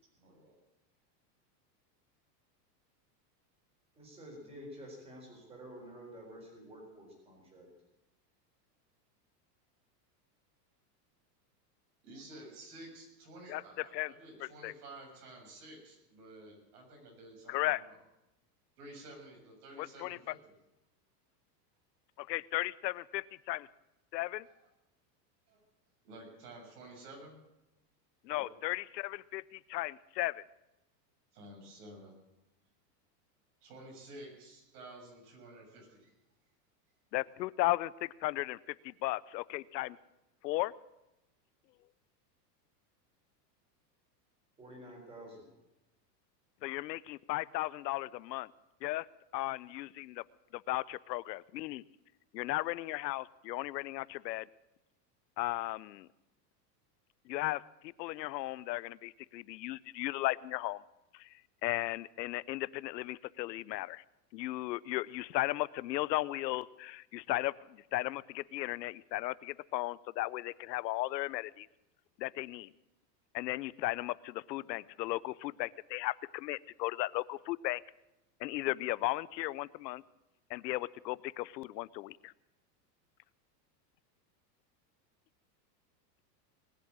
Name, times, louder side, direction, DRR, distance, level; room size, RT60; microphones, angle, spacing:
voice 1, 0.2-0.6 12.0-18.0 18.8-20.5 24.4-24.6 25.5-25.6 26.0-27.4 28.3-28.5 31.3-32.1 33.6-36.1, right 1 dB, 65° right, 0 dB, 7.0 m, -52 dB
voice 2, 4.0-7.7 44.6-45.5, equal, 10° right, -1 dB, 4.2 m, -50 dB
voice 3, 13.5-14.1 14.4-14.7 17.5-17.8 19.8-20.3 22.2-23.7 24.1-24.5 28.2-30.4 37.1-38.6 38.8-40.0 40.4-40.7 46.6-48.5 48.8-49.1 49.3-50.2 50.5-51.8 52.3-54.5 55.4-56.1 57.3-60.8 61.1-61.3 61.6-64.0 64.3-71.7 72.2-72.7 73.3-77.8 78.4-80.0 80.5-82.3, left 18 dB, 90° left, 20 dB, 0.7 m, -36 dB
20.0 x 7.6 x 8.7 m, 0.95 s
supercardioid pair, 165°, 49 cm